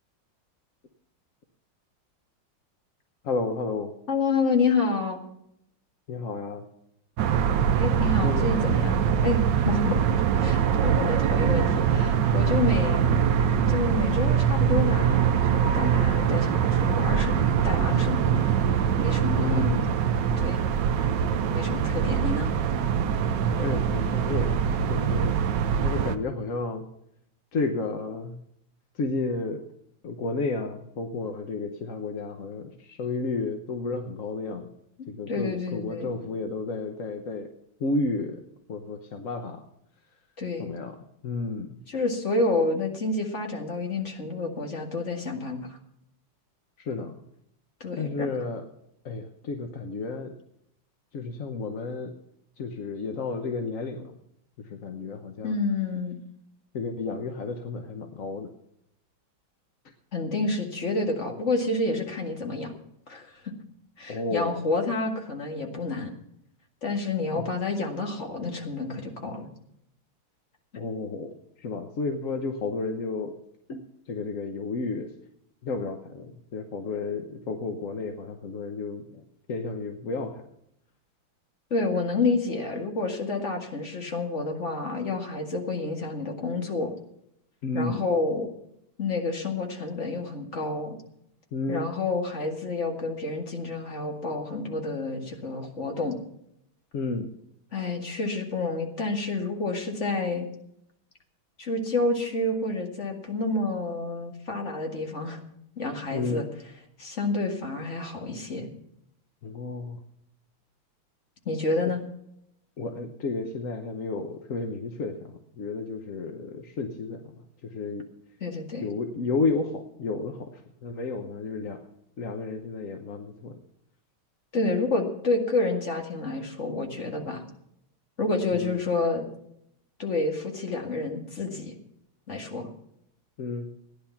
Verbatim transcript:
h e l l o h e l l o h e l l o h e l l o 你好。你好呀。哎，你好，最近怎么样？哎，我就我得讨一个问题，我就每就每周差不多吧，就干嘛都想着出去玩儿什么，带娃什么，没什么，对，没什么特点。你呢？哎呀，我也就是我就感觉好像这个最近呃国内啊，包括这个其他国家，好像生育率都不是很高的样子。这个各对对对各国政对府也都在在在呼吁，或者说想办法怎么对，样？嗯，就是所有的经济发展到一定程度的国家都在想办法。是的。但对，然是，哎呀，这个感觉就是像我们，就是也到了这个年龄了，就是感觉好像嗯，这个养育孩子成本还蛮高的。肯定是绝对的高，不过其实也是看你怎么养。养哦，活它可能也不难，但是你要把它养得好，那成本可就高了。哦，是吧？所以说，就好多人就这个这个犹豫要不要孩子，其实好多人，包括国内，好像很多人就偏向于不要孩子。对，我能理解，如果是在大城市生活的话，要孩子会影响你的工作，然嗯后那个生活成本又很高，然嗯后孩子要跟别人竞争，还要报很多的这个活动，嗯哎，确实不容易。但是如果是在就是郊区或者在不那么发达的地方养孩子，嗯，相对反而还好一些。哦，你觉得呢？我呃这个现在还没有特别明确的想法，我觉得就是顺其自然吧，就是对对对。有有有好有的好处，那没有呢，就是两两个人现在也蛮不错的。对对，如果对个人家庭来说，我觉得吧，如果就就是嗯说，对夫妻两个人自己来说，嗯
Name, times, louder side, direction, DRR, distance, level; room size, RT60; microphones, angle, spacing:
voice 1, 3.2-3.9 6.1-6.6 8.2-8.7 19.4-19.9 23.5-25.3 25.8-26.9 27.5-28.4 28.9-29.6 30.0-34.7 35.1-37.5 37.8-38.4 38.7-39.7 40.6-41.0 41.2-41.8 46.8-47.2 48.0-48.6 49.0-50.3 51.1-52.1 52.6-54.2 54.6-55.5 56.7-58.5 64.1-64.6 67.3-67.5 70.8-73.4 73.7-75.1 75.6-79.2 79.5-80.4 87.6-88.0 91.5-91.9 96.9-97.3 106.1-106.5 109.4-110.0 112.8-118.0 118.8-121.8 122.2-123.6 128.5-128.8 133.4-133.7, left 3 dB, 50° left, 5 dB, 1.1 m, -32 dB
voice 2, 4.1-5.2 7.8-10.0 10.4-13.2 13.7-18.5 19.0-19.7 20.4-20.6 21.5-22.5 35.3-36.1 40.4-40.7 41.9-45.8 47.8-48.3 55.4-56.2 60.1-62.7 63.1-63.5 64.0-66.1 66.8-69.5 81.7-86.9 87.7-88.5 89.0-91.0 91.7-96.2 97.7-100.5 101.6-105.4 105.8-106.5 107.0-108.7 111.5-112.0 118.4-118.8 124.5-127.4 128.2-129.3 130.0-131.7 132.3-132.7, left 3 dB, 35° left, 2 dB, 2.1 m, -29 dB
sound 1, 7.2-26.2, right 8 dB, 65° right, 1.4 m, -23 dB
15.5 x 10.5 x 5.8 m, 0.76 s
omnidirectional pair, 2.3 m